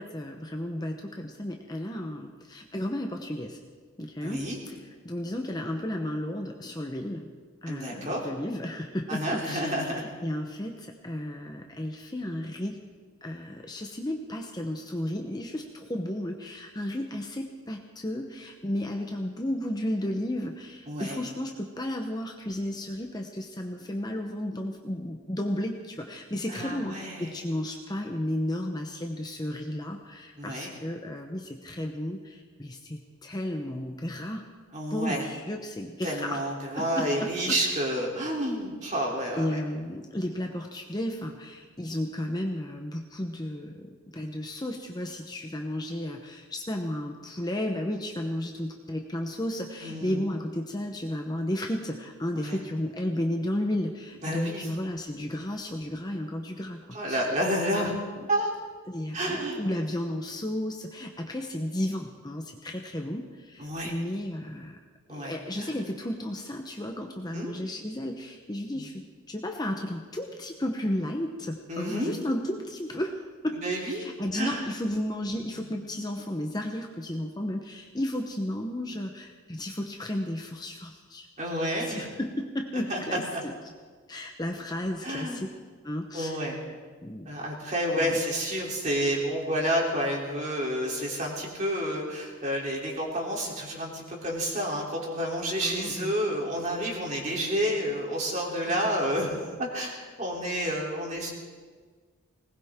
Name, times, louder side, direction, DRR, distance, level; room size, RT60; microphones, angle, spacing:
voice 1, 0.0-3.6 4.0-4.8 5.0-7.3 7.6-12.8 13.2-34.4 34.9-36.5 36.8-37.6 38.8-39.0 39.4-57.2 58.9-64.8 65.1-81.3 81.7-83.5 84.1-85.5 85.8-86.5 87.0-87.3 87.9-88.2 95.6-96.1 98.7-98.9, left 1 dB, 20° left, 3 dB, 0.9 m, -33 dB
voice 2, 4.2-4.6 7.7-8.2 9.1-10.0 20.9-21.2 26.5-27.3 30.4-30.7 34.7-35.2 36.0-39.5 49.8-50.2 52.3-52.6 54.2-54.7 56.9-58.0 58.3-58.5 59.1-59.7 63.6-63.9 65.1-65.7 67.3-67.6 68.7-68.8 71.7-72.2 73.6-74.1 74.3-74.7 81.4-82.1 82.9-83.4 85.0-85.4 86.1-86.6 87.2-101.3, equal, 35° right, -2 dB, 3.3 m, -30 dB
20.5 x 19.0 x 3.7 m, 1.5 s
head